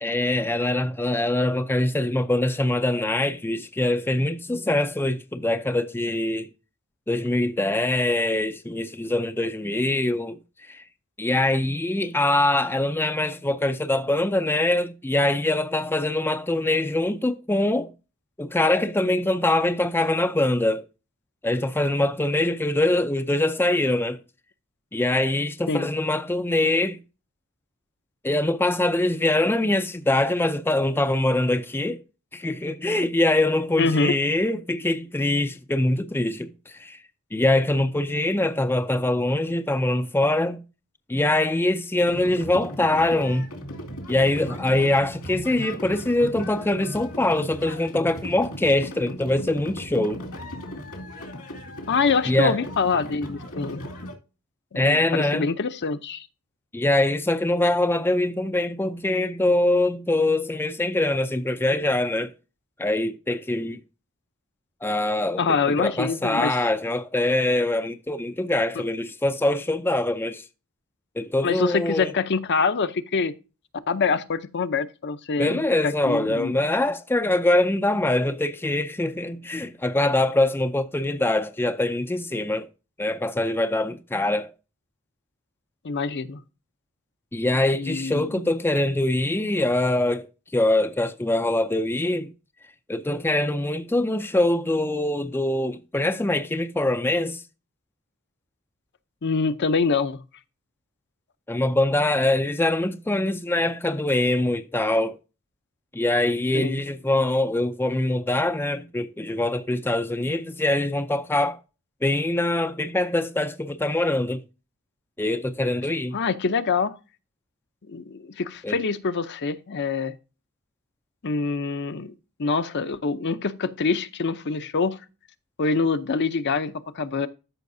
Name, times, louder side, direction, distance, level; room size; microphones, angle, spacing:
voice 1, 0.0-6.5 7.1-10.4 10.7-10.8 11.2-17.9 18.4-20.8 21.4-24.2 24.9-27.0 28.2-32.0 32.3-37.0 37.3-40.6 41.1-43.5 44.1-50.2 52.3-52.6 54.7-55.5 56.7-62.3 62.8-63.8 64.8-70.4 71.2-72.1 75.4-82.7 83.0-84.5 87.3-90.3 90.5-92.3 92.9-97.4 101.5-105.2 105.9-111.6 112.0-114.4 115.2-116.2 118.6-118.8, left 1 dB, 10° left, 0.4 m, -23 dB
voice 2, 33.8-34.1 51.9-53.8 54.7-56.3 65.4-66.6 68.8-68.9 71.4-73.3 73.9-76.6 85.8-86.4 87.7-88.5 99.2-100.2 106.5-106.8 116.1-117.0 117.9-120.1 121.2-122.1 122.4-125.0 125.6-127.3, left 4 dB, 50° left, 0.6 m, -25 dB
Traditional music from Uganda Buganda kingdom, 42.0-54.1, left 1 dB, 85° left, 2.4 m, -37 dB
13.5 x 5.7 x 2.6 m
head